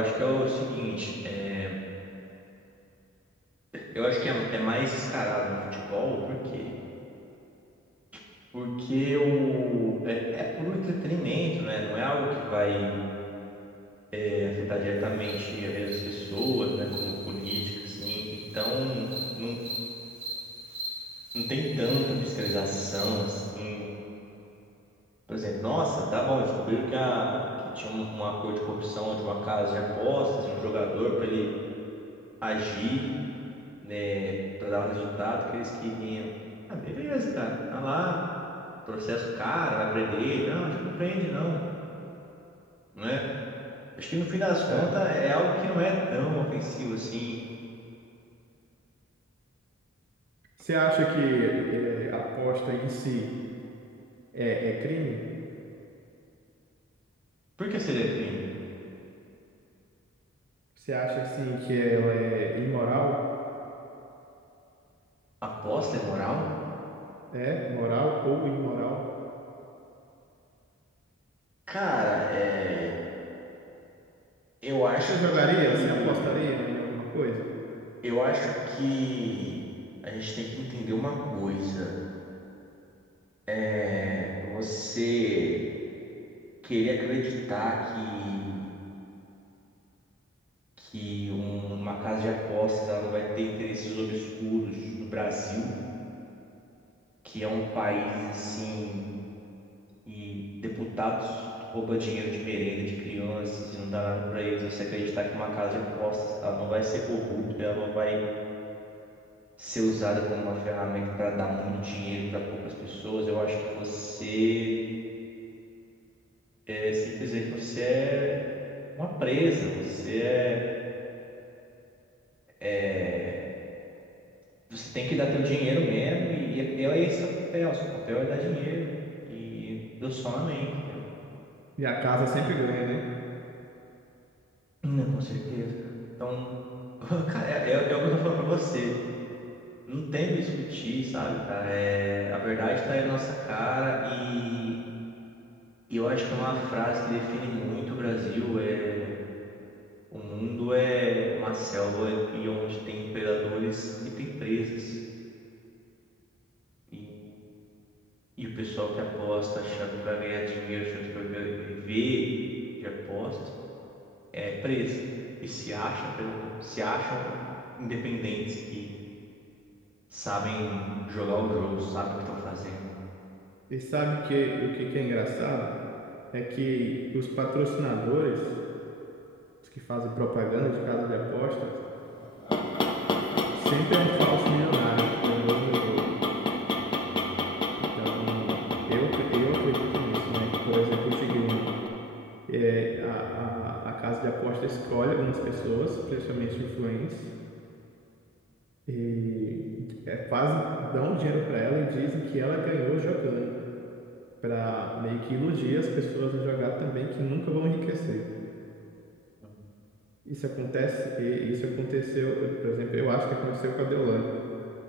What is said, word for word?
Acho que é o seguinte, é, eu acho que é, é mais descarado no futebol, por quê? Porque o, é, é puro entretenimento, né? Não é algo que vai é, afetar diretamente a vida das pessoas, né? Como política, assim. Então, não, não tem tanta fiscalização, assim. Por exemplo, nossa, tá bom, descobriram que, a, que tinha um, um acordo de corrupção de uma casa de apostas, um jogador para ele agir, né, para dar o resultado que eles queriam. Ah, beleza, cara, tá lá, processo cara, vai prender, não, acho que não prende não, não é? Acho que no fim das contas é algo que não é tão ofensivo assim. Você acha que é, a aposta em si é, é crime? Por que seria crime? Você acha assim que ela é imoral? Aposta é moral? É, moral ou imoral? Cara, é. Eu acho Você jogaria? Você que. apostaria em alguma coisa? Eu acho que a gente tem que entender uma coisa. É. Você querer acreditar que, que um- uma casa de apostas ela não vai ter interesses obscuros no Brasil, que é um país assim, e deputados roubam dinheiro de merenda de crianças e não dá nada pra eles. Você acreditar que uma casa de apostas ela não vai ser corrupta, ela não vai ser usada como uma ferramenta para dar muito dinheiro para poucas pessoas, eu acho que você é simplesmente você é uma presa, você é, é você tem que dar teu dinheiro mesmo e, e é esse o papel, seu papel é dar dinheiro e deu só na mente, entendeu? E a casa sempre ganha, né? Não, com certeza. Então, cara, é, é, é o que eu tô falando pra você. Não tem o que discutir, sabe, cara? É, a verdade tá aí na nossa cara e, e eu acho que é uma frase que define muito o Brasil. É, o mundo é uma selva e onde tem predadores e tem presas. E, e o pessoal que aposta achando que vai ganhar dinheiro, achando que vai viver de apostas, é presa. E se acham, se acham independentes que sabem jogar o jogo, sabem o que estão fazendo. E sabe que, o que, que é engraçado? É que os patrocinadores, os que fazem propaganda de casa de apostas, sempre é um falso milionário. Então, eu, eu acredito nisso, né? Por exemplo, o seguinte, é, a, a, a casa de apostas escolhe algumas pessoas, principalmente influentes, e é, faz, dão dinheiro para ela e dizem que ela ganhou jogando, para meio que iludir as pessoas a jogar também, que nunca vão enriquecer. Isso acontece, e isso aconteceu, por exemplo, eu acho que aconteceu com a Deolane.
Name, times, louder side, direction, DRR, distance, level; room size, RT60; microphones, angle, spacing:
voice 1, 0.0-1.8 3.7-6.7 8.5-13.0 14.1-19.1 19.4-19.6 21.3-23.9 25.3-27.4 27.7-31.5 32.4-33.1 33.8-36.3 36.7-38.2 38.9-41.6 42.9-43.2 44.0-47.4 57.6-58.4 65.4-66.5 71.7-72.9 74.6-75.2 75.4-76.3 78.0-79.6 80.0-81.9 83.5-85.5 86.6-88.6 90.8-95.7 97.2-99.1 100.1-101.5 101.7-108.2 109.6-114.7 116.7-118.4 118.9-120.6 122.6-123.4 124.7-128.9 129.3-131.0 134.8-135.7 136.2-136.5 137.0-138.9 139.9-144.7 145.9-149.1 150.1-153.9 154.2-155.0 156.9-157.4 158.4-162.3 162.8-163.4 164.3-165.0 165.4-167.4 167.8-168.9 170.1-172.8 209.4-209.7, equal, 10° right, -5 dB, 1.4 m, -29 dB
Cricket, 15.2-15.4 15.9-16.0 16.4-16.5 16.9-17.0 17.4-17.6 18.0-18.1 18.5-18.7 19.1-19.2 19.6-19.8 20.2-20.3 20.7-20.9 21.3-21.4 21.8-22.0 22.4-22.5 22.9-23.1, right 4 dB, 30° right, 1.8 m, -34 dB
voice 2, 50.6-53.3 54.3-55.2 60.9-63.2 67.3-69.0 75.1-77.4 131.8-133.0 173.7-175.7 176.3-178.5 179.9-181.7 183.6-186.2 188.0-191.7 192.5-197.2 198.9-203.5 204.4-208.2 210.3-214.2, right 2 dB, 45° right, 0 dB, 0.6 m, -28 dB
sound 1, 182.2-191.9, left 1 dB, 25° left, 0.6 m, -29 dB
sound 2, 186.8-187.3 188.4-188.5 188.7-190.4 192.5-192.6 192.9-194.1 194.9-196.5, left 1 dB, 65° left, 2.1 m, -48 dB
12.0 x 11.0 x 2.6 m, 2.9 s
head